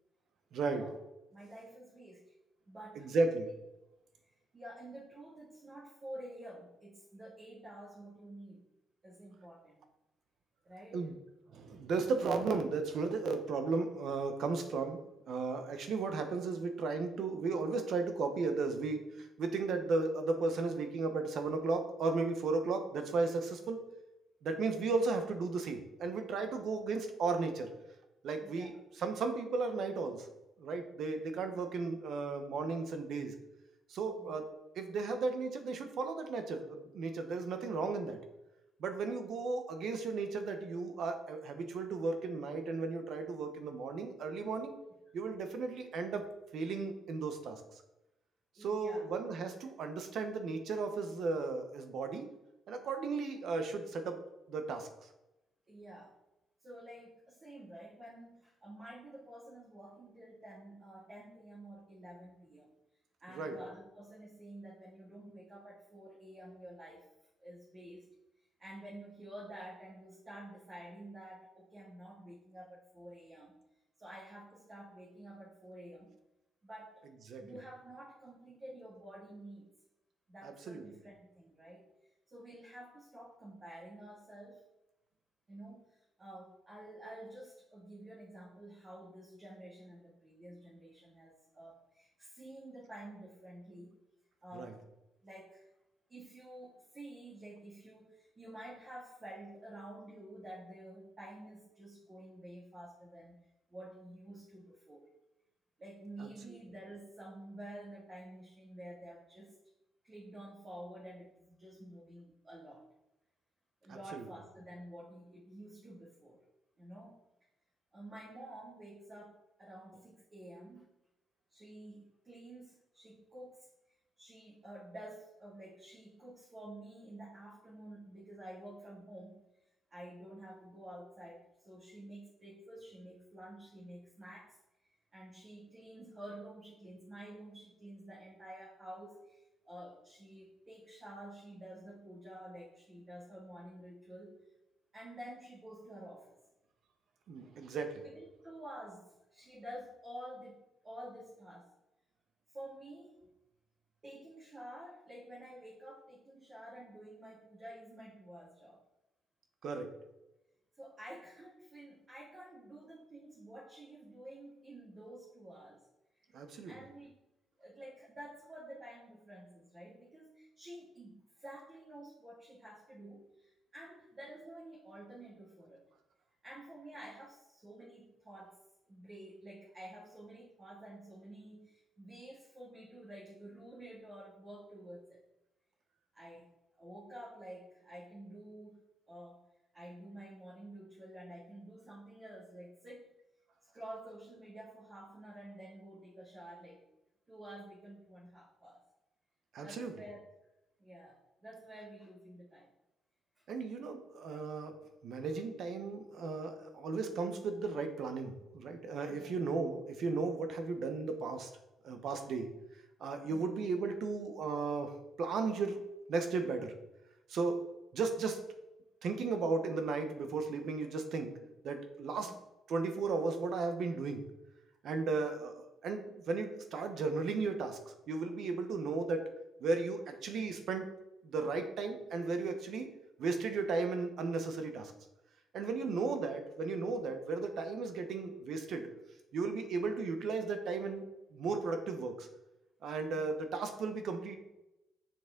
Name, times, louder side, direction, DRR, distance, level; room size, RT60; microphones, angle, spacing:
voice 1, 0.5-0.9 2.9-3.5 10.9-11.1 11.5-15.0 15.3-23.8 24.4-27.7 28.2-30.3 30.6-33.3 33.9-38.2 38.8-44.7 45.1-46.2 46.5-47.6 48.6-52.3 52.7-54.2 54.5-55.1 63.3-63.6 77.3-77.4 80.7-80.8 94.5-94.7 113.9-114.2 147.3-148.0 159.6-160.0 166.3-166.7 199.5-199.9 203.5-204.8 205.0-211.5 211.8-212.5 213.0-215.8 216.1-216.7 217.3-217.6 217.9-218.4 219.0-221.4 221.6-222.3 222.7-224.2 224.8-225.5 225.8-229.3 229.6-230.8 231.2-232.9 233.2-234.9 235.5-238.9 239.3-241.0 241.3-242.3 242.8-244.4, right 4 dB, 70° right, 7 dB, 1.1 m, -35 dB
voice 2, 1.3-2.3 2.7-3.1 4.2-8.6 9.0-9.8 10.6-11.1 28.4-28.7 34.2-34.4 48.6-49.1 49.5-49.6 55.7-56.1 56.6-62.7 63.2-67.1 67.4-68.1 68.3-73.5 74.0-76.2 76.6-77.0 77.4-79.7 80.3-81.8 82.3-84.6 85.5-94.0 94.4-94.8 95.2-95.7 96.1-103.4 103.7-105.1 105.8-109.6 110.0-112.9 113.8-116.4 116.8-117.2 117.9-120.9 121.5-123.7 124.2-129.4 129.9-134.6 135.1-144.4 144.9-146.4 148.0-151.7 152.5-153.2 154.0-158.8 160.7-165.8 166.2-166.4 166.6-167.2 167.6-175.8 176.4-185.2 186.1-186.5 186.8-188.8 189.1-189.4 189.7-193.1 193.7-196.9 197.3-198.8 199.6-200.2 200.8-202.7 203.4-203.5 209.1-209.4 213.3-213.5 222.2-222.4 225.0-225.3 235.8-236.0 243.1-243.3, right 1 dB, 35° right, -6 dB, 2.4 m, -50 dB
7.0 x 6.1 x 3.9 m, 0.94 s
cardioid pair, 90°, 0 cm